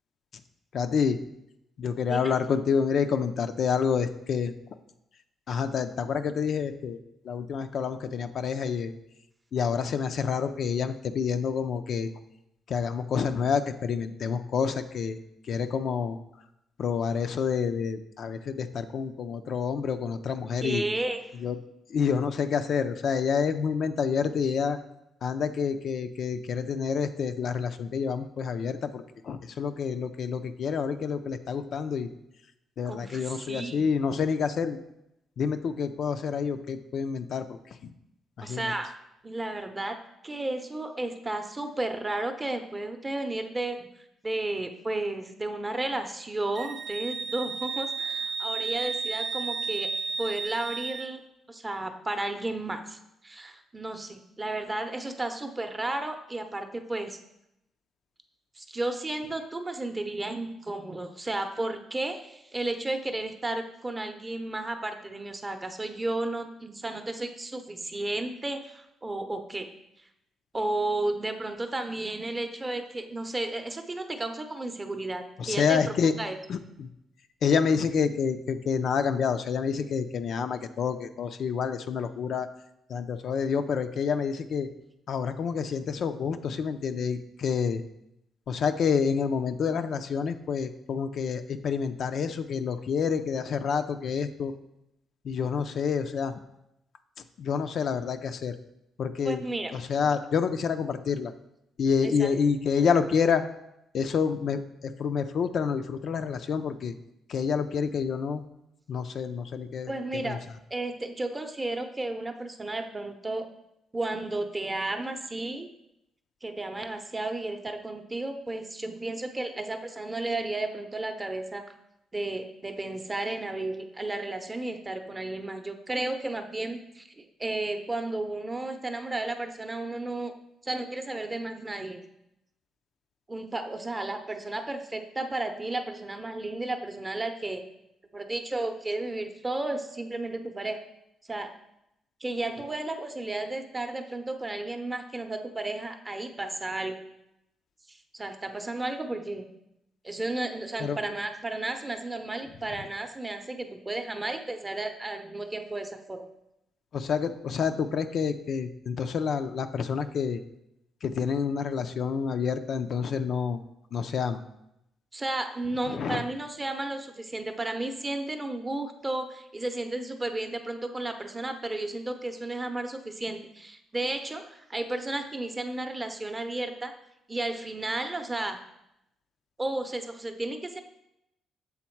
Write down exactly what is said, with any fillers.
Katy, yo quería Dime. hablar contigo, mira, y comentarte algo. Es que, ajá, ¿te, te acuerdas que te dije este, la última vez que hablamos que tenía pareja y, y ahora se me hace raro que ella me esté pidiendo como que, que hagamos cosas nuevas, que experimentemos cosas, que quiere como probar eso de, de a veces de estar con, con otro hombre o con otra mujer y ¿Qué? yo, y yo no sé qué hacer. O sea, ella es muy mente abierta y ella anda que, que, que quiere tener este, la relación que llevamos pues abierta porque eso es lo que, lo que, lo que quiere ahora y que lo que le está gustando y de ¿Cómo verdad que yo no soy así, así? no sé ni qué hacer. Dime tú qué puedo hacer ahí o qué puedo inventar porque O sea, imagínate. la verdad que eso está súper raro que después de usted venir de, de, pues, de una relación, ustedes dos, ahora ella decida como que poderla abrir, o sea, para alguien más. No sé, la verdad eso está súper raro y aparte pues yo siendo tú me sentiría incómodo. O sea, ¿por qué el hecho de querer estar con alguien más aparte de mí? O sea, ¿acaso yo no, o sea, no te soy suficiente o, o qué? O de pronto también el hecho de que, no sé, eso a ti no te causa como inseguridad, O que ya te sea, es proponga que eso. ella me dice que, que, que- que nada ha cambiado, o sea, ella me dice que, que me ama, que todo, que todo sigue igual, eso me lo jura delante de los ojos de Dios, pero es que ella me dice que ahora como que siente esos gustos, ¿sí me entiende? Que, o sea, que en el momento de las relaciones, pues como que experimentar eso, que lo quiere, que de hace rato, que esto, y yo no sé, o sea, yo no sé la verdad qué hacer, Pues porque, mira, o sea, yo no quisiera compartirla y, y, exacto. y que ella lo quiera, eso me, es fru- me frustra, no, y frustra la relación porque que ella lo quiere y que yo no, no sé, no sé ni Pues qué, qué mira, pensar. este, yo considero que una persona de pronto cuando te ama así, que te ama demasiado y quiere estar contigo, pues yo pienso que a esa persona no le daría de pronto la cabeza de, de pensar en abrir la relación y estar con alguien más. Yo creo que más bien eh, cuando uno está enamorado de la persona, uno no, o sea, no quiere saber de más nadie. Un, pa- o sea, la persona perfecta para ti, la persona más linda y la persona a la que, mejor dicho, quieres vivir todo es simplemente tu pareja. O sea, que ya tú ves la posibilidad de estar de pronto con alguien más que no sea tu pareja, ahí pasa algo. O sea, está pasando algo porque eso no, o sea, Pero, para, ma- para nada se me hace normal y para nada se me hace que tú puedes amar y pensar a- al mismo tiempo de esa forma. o sea, que, o sea, ¿tú crees que, que entonces la- las personas que, que tienen una relación abierta entonces no, no se aman? O sea, no, para mí no se aman lo suficiente. Para mí sienten un gusto y se sienten súper bien de pronto con la persona, pero yo siento que eso no es amar suficiente. De hecho, hay personas que inician una relación abierta y al final, o sea, o se, o se tienen que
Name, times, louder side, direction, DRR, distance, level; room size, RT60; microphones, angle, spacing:
voice 1, 0.7-1.2 1.8-4.5 5.5-7.0 7.2-8.9 9.5-12.1 12.7-15.2 15.4-16.2 16.8-20.8 21.4-21.6 21.9-24.8 25.2-32.1 32.8-34.8 35.4-37.5 37.8-37.9 38.4-38.7 75.4-76.1 76.5-76.9 77.4-82.5 82.9-84.7 85.1-87.8 88.5-94.5 95.2-96.3 97.4-98.5 99.0-99.4 99.7-101.3 101.8-103.4 103.9-106.9 107.3-108.4 108.9-110.4 150.8-151.0 156.9-160.4 161.0-163.6 163.9-164.4 165.9-166.2, left 6 dB, 60° left, 8 dB, 0.4 m, -28 dB
voice 2, 20.6-21.2 32.9-33.8 38.4-38.9 39.2-40.0 40.2-43.9 44.2-49.9 50.2-51.2 51.5-53.0 53.2-57.2 58.6-69.7 70.5-75.8 76.1-76.4 99.2-99.7 102.0-102.3 109.9-110.4 110.7-113.5 113.9-115.7 116.4-121.7 122.1-130.3 130.6-132.0 133.3-137.6 138.1-140.8 141.3-141.5 142.2-147.0 147.9-149.5 150.0-156.3 165.1-176.9 177.3-178.6 179.6-180.8, right 2 dB, 20° right, 6 dB, 0.7 m, -33 dB
Wind instrument woodwind instrument, 46.6-51.1, right 5 dB, 55° right, 0.4 m, -33 dB
7.2 x 3.5 x 4.5 m, 0.83 s
cardioid pair, 90°, 0 cm